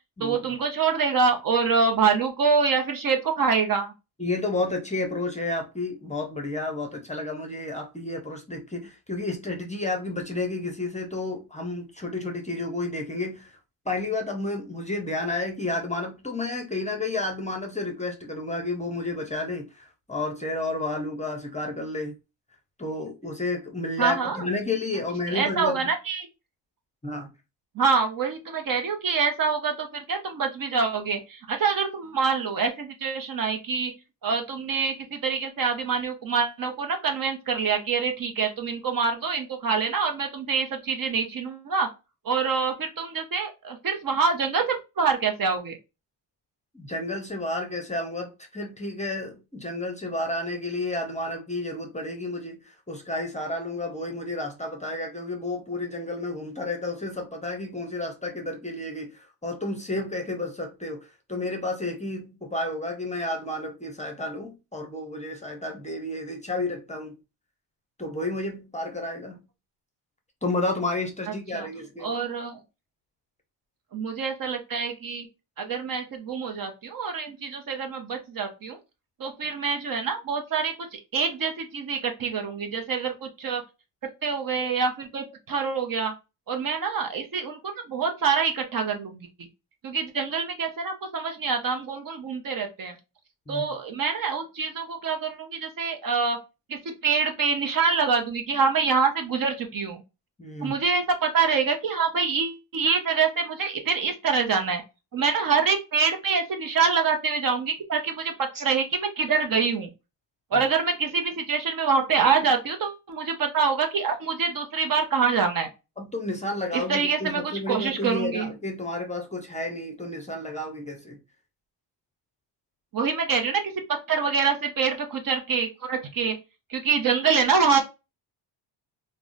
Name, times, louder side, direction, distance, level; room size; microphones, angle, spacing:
voice 1, 0.2-3.9 24.0-24.4 25.3-26.3 27.7-33.9 34.2-41.9 42.2-45.8 71.5-71.7 72.0-72.6 73.9-75.3 75.6-78.8 79.2-83.6 84.2-86.1 86.5-89.3 89.8-93.0 93.5-96.4 96.7-100.0 100.6-104.8 105.1-109.9 110.5-115.7 116.7-118.5 122.9-123.6 123.9-126.4 126.7-127.8, right 5 dB, 45° right, 0.7 m, -25 dB
voice 2, 4.2-13.5 13.9-22.2 22.8-25.8 27.0-27.3 46.7-59.1 59.4-67.2 68.0-69.4 70.4-72.1 93.5-93.6 100.4-100.8 116.0-121.2, left 2 dB, 15° left, 0.6 m, -31 dB
3.4 x 2.1 x 2.5 m
cardioid pair, 90°, 48 cm